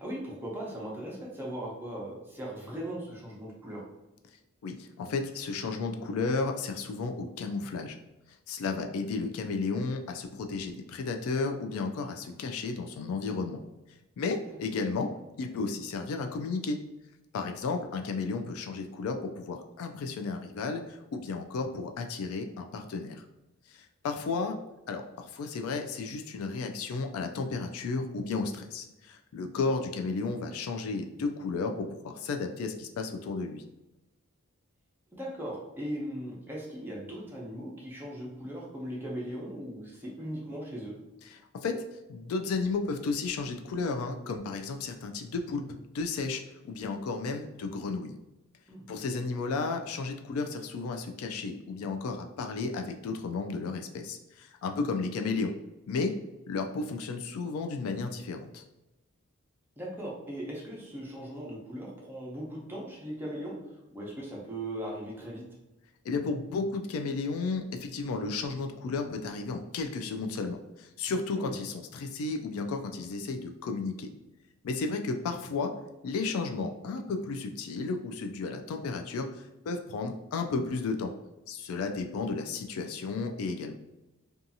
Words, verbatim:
Ah oui, pourquoi pas, ça m'intéresserait de savoir à quoi, heu, servent vraiment ce changement de couleur. Oui, en fait, ce changement de couleur sert souvent au camouflage. Cela va aider le caméléon à se protéger des prédateurs ou bien encore à se cacher dans son environnement. Mais également, il peut aussi servir à communiquer. Par exemple, un caméléon peut changer de couleur pour pouvoir impressionner un rival ou bien encore pour attirer un partenaire. Parfois, alors parfois c'est vrai, c'est juste une réaction à la température ou bien au stress. Le corps du caméléon va changer de couleur pour pouvoir s'adapter à ce qui se passe autour de lui. D'accord et mmh, est-ce qu'il y a d'autres animaux qui changent de couleur comme les caméléons ou c'est uniquement chez eux? En fait, d'autres animaux peuvent aussi changer de couleur, hein, comme par exemple certains types de poulpes, de seiches ou bien encore même de grenouilles. Pour ces animaux-là, changer de couleur sert souvent à se cacher ou bien encore à parler avec d'autres membres de leur espèce, un peu comme les caméléons. Mais leur peau fonctionne souvent d'une manière différente. D'accord et est-ce que ce changement de couleur prend beaucoup de temps chez les caméléons ou est-ce que ça peut arriver très vite? Eh bien pour beaucoup de caméléons, effectivement, le changement de couleur peut arriver en quelques secondes seulement, surtout quand ils sont stressés ou bien encore quand ils essayent de communiquer. Mais c'est vrai que parfois, les changements un peu plus subtils ou ceux dus à la température peuvent prendre un peu plus de temps. Cela dépend de la situation et également.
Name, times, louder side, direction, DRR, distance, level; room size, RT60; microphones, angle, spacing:
voice 1, 0.0-3.8 14.5-14.6 35.1-40.9 48.7-49.0 59.8-63.6 63.9-65.4 71.3-71.5, right 1 dB, 10° right, -4 dB, 0.6 m, -38 dB
voice 2, 4.6-8.0 8.5-13.6 14.2-15.1 15.4-16.8 17.3-23.2 23.7-24.6 24.9-33.6 41.3-41.8 42.1-45.6 45.9-48.2 48.9-55.5 55.9-56.1 56.5-58.6 66.0-74.1 74.6-75.7 76.0-81.1 81.5-83.7, left 4 dB, 80° left, 5 dB, 0.3 m, -33 dB
2.6 x 2.3 x 2.7 m, 1.0 s
head